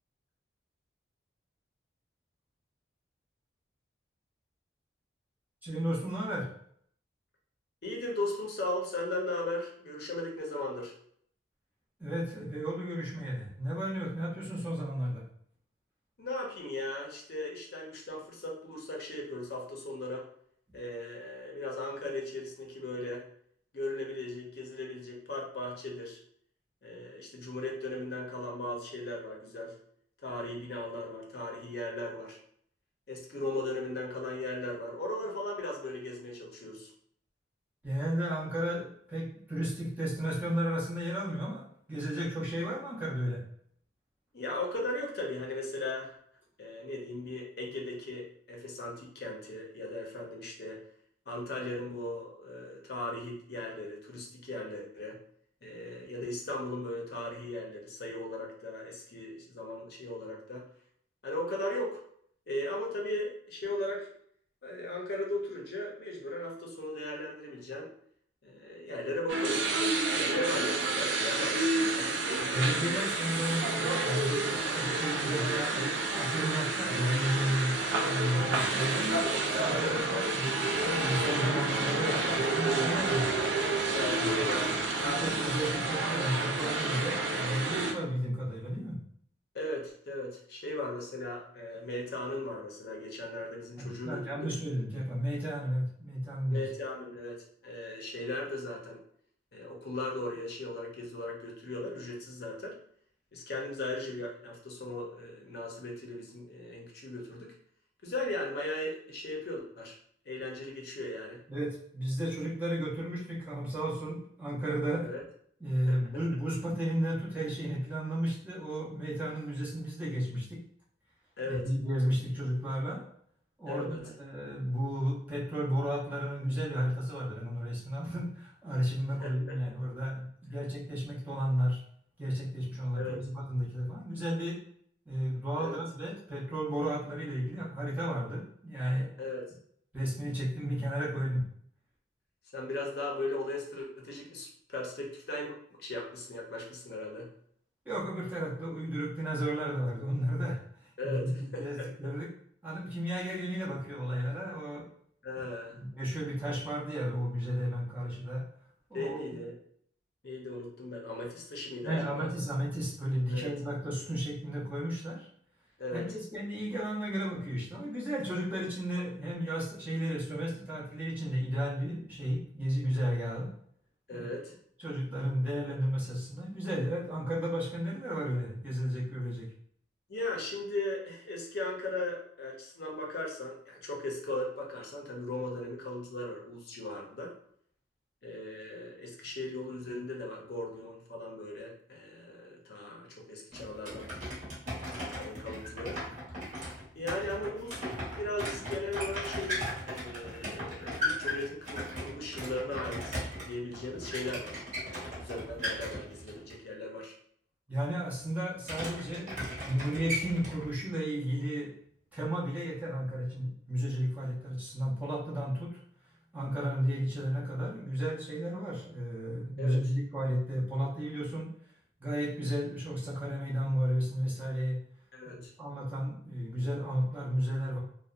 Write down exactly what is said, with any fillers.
Senin dostum ne haber? İyidir dostum sağ ol. Senden ne haber? Görüşemedik ne zamandır? Evet, epey oldu görüşmeyeli. Ne var ne yok, ne yapıyorsun son zamanlarda? Ne yapayım ya? İşte işten güçten fırsat bulursak şey yapıyoruz hafta sonlara. Ee, biraz Ankara içerisindeki böyle görülebilecek, gezilebilecek park, bahçedir. Ee, işte Cumhuriyet döneminden kalan bazı şeyler var güzel. Tarihi binalar var, tarihi yerler var. Eski Roma döneminden kalan yerler var. Oraları falan biraz böyle gezmeye çalışıyoruz. Genelde Ankara pek turistik destinasyonlar arasında yer almıyor ama gezecek çok şey var mı Ankara'da öyle? Ya o kadar yok tabii. Hani mesela e, ne diyeyim bir Ege'deki Efes Antik Kenti ya da efendim işte Antalya'nın bu e, tarihi yerleri, turistik yerleri e, ya da İstanbul'un böyle tarihi yerleri sayı olarak da eski zaman şey olarak da hani o kadar yok. E, ama tabii şey olarak hani Ankara'da oturunca mecburen hafta sonu değerlendirebileceğim e, yerlere bakıyoruz. Belediyeler son zamanlarda e, epey böyle yatırım yapsana. Yani şeyden de e, e, son zamanlarda eski şeyler de e, artık özellikle çok kullanılınca belediyesi var bildiğim kadarıyla değil mi? Evet, evet. Şey var mesela, e, M T A'nın var mesela. Geçenlerde bizim çocuğun Ben yanlış okulu. söyledim. Tekrar Meytehan, evet. Meytehan biliyorsun. M T A'nın evet. E, şeyler de zaten e, okullar da oraya şey olarak gezi olarak götürüyorlar. Ücretsiz zaten. Biz kendimiz ayrıca bir hafta sonu e, münasebetiyle bizim e, en küçüğü götürdük. Güzel yani. Bayağı şey yapıyorlar. Eğlenceli geçiyor yani. Evet, biz de çocukları götürmüştük. Hanım sağ olsun Ankara'da Evet. e, bu- buz pateninden tut her şeyini planlamıştı. O Meytehan'ın müzesini biz de geçmiştik. E, Evet. gezmiştik çocuklarla. Orada Evet. e, bu petrol boru hatlarının güzel bir haritası vardı. Ben onun resmini aldım. Arşivime koydum. Yani orada gerçekleşmekte olanlar, gerçekleşmiş olanlar, Evet. Denizli Batı'ndakiler falan. Güzel bir e, doğalgaz Evet. ve petrol boru hatları ile ilgili harita vardı. Yani Evet. resmini çektim bir kenara koydum. Sen biraz daha böyle olaya stratejik bir perspektiften şey yapmışsın, yaklaşmışsın herhalde. Yok öbür tarafta uyduruk dinozorlar da vardı. Onları da Evet. gezdik, gezdik, gördük. Hanım kimyager yönüyle bakıyor olaylara. O Ha, meşhur bir taş vardı ya o müzede hemen karşıda. şey O miydi? Neydi unuttum ben. Amatist taşı mıydı he, acaba? ametist ametist böyle dikey Evet. dudakta sütun şeklinde koymuşlar. Evet. Herkes kendi ilgi alanına göre bakıyor işte. Ama güzel çocuklar için de hem yaz şeyleri, sömestr tatilleri için de ideal bir şey. Gezi güzergahı. Ee, Evet. Çocukların değerlendirmesi açısından güzel. Evet, Ankara'da başka neler var öyle gezilecek, görecek? Ya şimdi eski Ankara açısından bakarsan, yani çok eski olarak bakarsan tabii Roma dönemi kalıntılar var Ulus civarında. Ee, Eskişehir yolu üzerinde de var. Gordiyon falan böyle ee, ta çok eski çağlardan kalan kalıntıları. Yani ama bu biraz genel olarak şey, eee Türk Cumhuriyeti'nin kuruluş yıllarına ait diyebileceğimiz şeyler var. Güzel yerler var, gezilebilecek yerler var. Yani aslında sadece Cumhuriyet'in kuruluşuyla ilgili tema bile yeter Ankara için. Müzecilik faaliyetleri açısından Polatlı'dan tut, Ankara'nın diğer ilçelerine kadar güzel şeyler var. Ee, Evet, müzecilik faaliyetleri. Polatlı'yı biliyorsun gayet güzel. Çok Sakarya Meydan Muharebesi'ni vesaire evet. anlatan e, güzel anıtlar, müzeler var.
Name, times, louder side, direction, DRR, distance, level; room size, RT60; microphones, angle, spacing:
voice 1, 5.6-6.5 12.0-15.2 37.8-43.4 72.5-79.1 79.6-83.3 84.2-84.3 84.9-89.0 93.8-96.7 111.5-115.1 115.6-120.6 121.5-123.0 123.6-131.8 132.2-134.6 135.1-139.1 139.9-141.4 147.9-152.3 152.6-154.9 155.8-158.4 158.9-159.2 161.8-165.3 165.9-173.5 174.1-174.3 174.8-179.5 207.7-211.7 212.1-215.8 216.3-221.5 222.0-224.8 225.3-227.8, equal, 10° right, -7 dB, 0.6 m, -33 dB
voice 2, 7.8-10.9 16.2-20.2 20.7-23.2 23.7-26.2 26.8-29.7 30.2-32.4 33.1-36.9 44.3-46.2 46.6-50.8 51.3-55.2 55.6-60.6 61.2-62.0 62.5-64.1 64.6-67.9 68.4-69.8 70.1-72.1 79.7-80.0 83.9-84.6 89.5-94.5 96.5-99.0 99.5-102.8 103.3-107.5 108.0-110.0 110.3-111.4 115.0-115.2 115.9-116.0 121.4-121.7 123.7-124.0 129.2-129.6 132.9-133.2 135.6-135.8 139.2-139.5 142.5-147.3 151.0-151.9 155.2-155.8 158.9-159.5 160.2-162.3 163.3-163.5 165.8-166.1 174.1-174.5 180.1-187.3 188.2-194.1 194.7-196.0 196.9-197.8 198.2-207.1 219.6-219.8 225.1-225.5, left 2 dB, 55° left, 0 dB, 0.5 m, -37 dB
sound 1, 69.3-87.9, right 2 dB, 80° right, 0.4 m, -30 dB
sound 2, 193.5-206.5 208.6-210.8, left 1 dB, 40° right, 0.9 m, -38 dB
2.7 x 2.1 x 2.4 m, 0.64 s
head